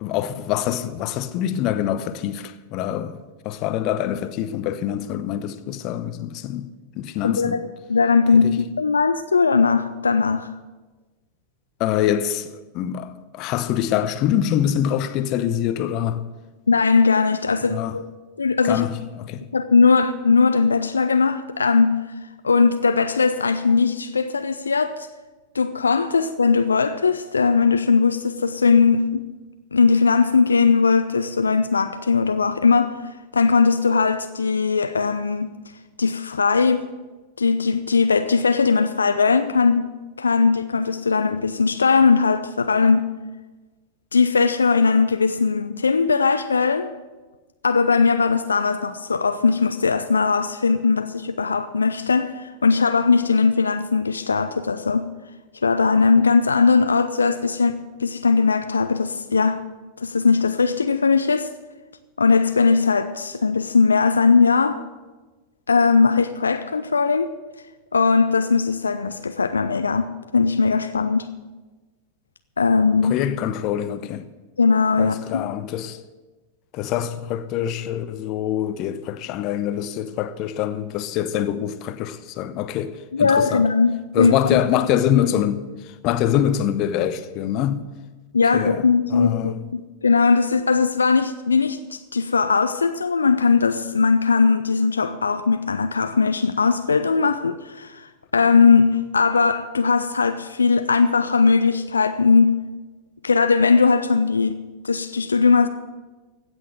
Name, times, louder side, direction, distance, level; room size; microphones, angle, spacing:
voice 1, 0.0-3.2 3.4-6.7 7.0-7.6 8.4-8.6 11.8-16.2 17.7-18.0 18.6-19.4 73.0-74.2 75.0-76.0 76.7-82.9 83.2-83.6 84.1-85.6 86.0-87.9 88.5-88.8 89.1-89.6, left 10 dB, 40° left, 0.9 m, -24 dB
voice 2, 7.2-7.6 7.9-10.5 16.7-18.0 18.4-18.8 19.5-22.0 22.4-25.1 25.5-29.2 29.7-32.9 33.3-35.5 36.0-36.8 37.4-39.9 40.2-43.1 44.1-46.9 47.6-55.1 55.6-59.6 60.0-61.5 62.2-64.8 65.7-67.3 67.9-71.3 72.6-73.2 74.6-75.5 83.1-84.6 88.3-98.1 98.3-102.6 103.2-104.6 104.8-105.7, left 4 dB, 75° left, 0.5 m, -19 dB
16.0 x 6.4 x 8.9 m
figure-of-eight pair, 90°, 0 cm